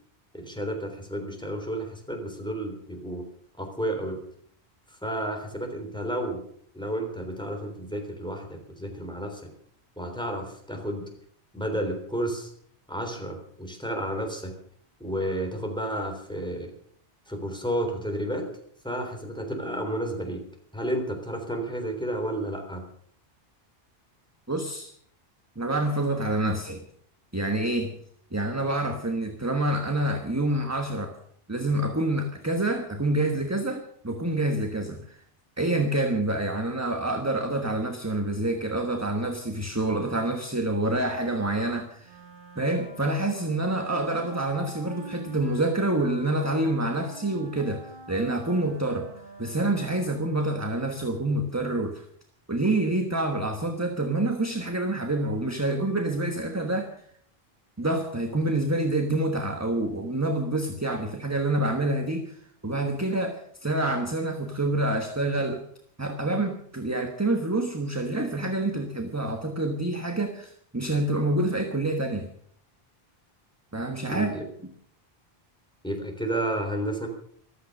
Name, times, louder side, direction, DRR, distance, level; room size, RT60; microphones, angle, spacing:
voice 1, 0.3-3.2 3.6-4.2 5.0-6.4 6.7-9.4 10.0-11.1 11.5-12.5 12.9-14.5 15.0-16.7 17.3-18.5 18.8-20.4 20.7-22.8 74.1-74.5 75.8-77.1, right 1 dB, 5° left, 2 dB, 3.6 m, -31 dB
voice 2, 24.5-24.9 25.6-26.9 27.3-28.0 28.3-31.1 31.5-35.2 35.6-42.2 42.6-49.1 49.4-52.0 52.5-56.9 57.8-65.6 66.0-72.3 73.7-74.3, right 2 dB, 15° right, 5 dB, 1.3 m, -27 dB
Wind instrument woodwind instrument, 42.0-50.7, right 2 dB, 55° right, 3.4 m, -45 dB
14.5 x 13.5 x 6.6 m, 0.63 s
omnidirectional pair, 1.0 m